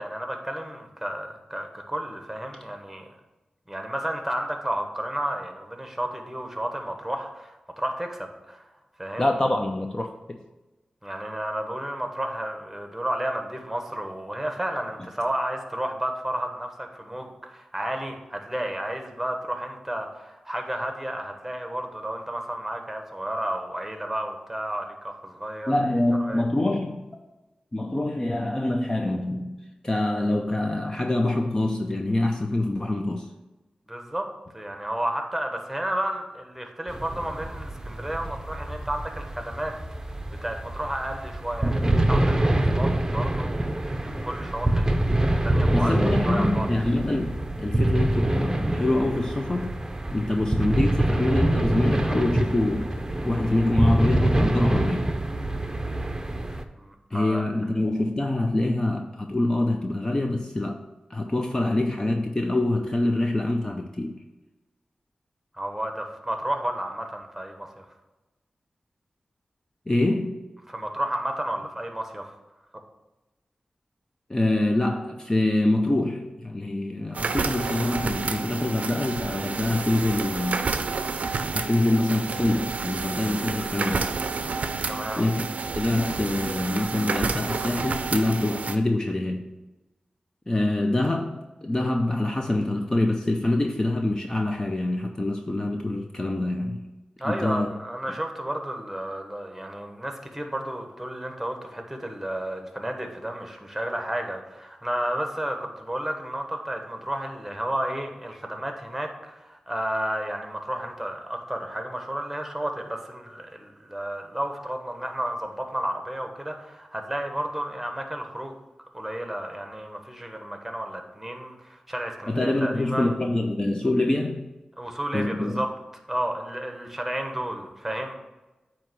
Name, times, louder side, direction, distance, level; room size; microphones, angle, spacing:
voice 1, 0.0-3.1 3.7-8.6 9.0-9.3 11.0-25.7 26.2-26.4 33.9-34.3 34.5-39.7 40.4-44.9 45.2-45.9 46.2-46.7 56.8-57.4 65.5-67.9 70.7-72.4 84.9-85.2 97.2-118.5 118.9-123.1 124.8-125.7 126.1-128.2, right 1 dB, 5° right, 1.2 m, -32 dB
voice 2, 9.2-10.4 25.7-27.0 27.7-33.3 45.7-49.8 50.1-55.1 57.1-60.8 61.1-64.2 69.9-70.4 74.3-80.7 81.5-84.1 85.2-85.5 85.8-89.5 90.5-96.8 97.2-97.8 122.3-124.5 125.1-125.6, left 1 dB, 25° left, 0.6 m, -25 dB
sound 1, 36.9-56.6, right 1 dB, 20° right, 0.7 m, -25 dB
sound 2, 77.1-88.8, right 4 dB, 80° right, 0.5 m, -30 dB
8.8 x 3.0 x 6.2 m
wide cardioid pair, 60°, 2 cm